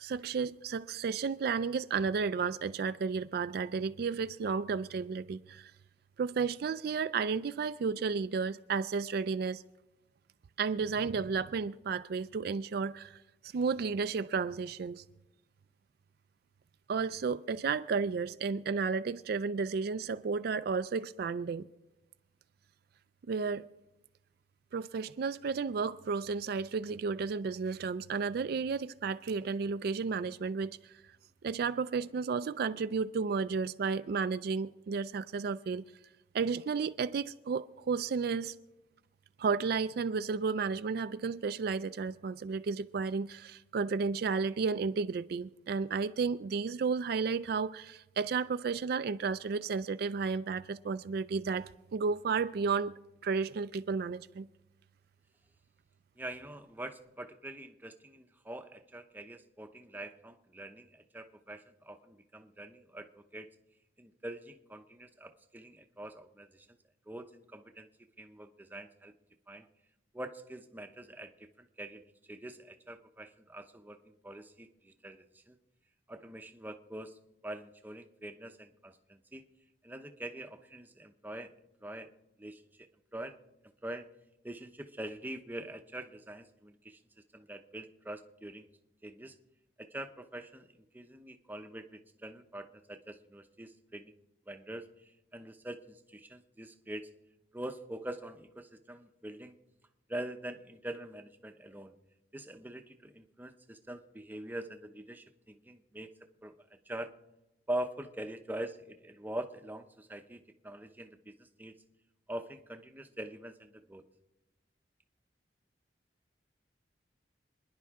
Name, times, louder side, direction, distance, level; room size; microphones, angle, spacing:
voice 1, 0.0-5.7 6.2-9.6 10.6-13.2 13.5-15.0 16.9-21.6 23.3-23.7 24.7-30.8 31.4-35.8 36.3-38.5 39.4-52.9 53.2-54.5, right 5 dB, 60° right, 0.4 m, -32 dB
voice 2, 56.2-63.5 64.0-66.7 67.1-67.9 68.2-69.1 69.5-69.7 70.1-71.3 71.6-72.0 72.3-75.6 76.1-79.4 79.8-81.5 81.8-82.1 82.4-82.9 83.1-83.4 83.8-84.1 84.4-87.0 87.3-88.7 89.0-89.4 89.8-94.1 94.5-94.9 95.3-97.1 97.5-99.6 100.1-101.9 102.3-106.1 106.4-106.5 106.9-107.1 107.7-111.8 112.3-114.0, right 1 dB, 10° right, 0.7 m, -44 dB
27.0 x 10.5 x 3.6 m
head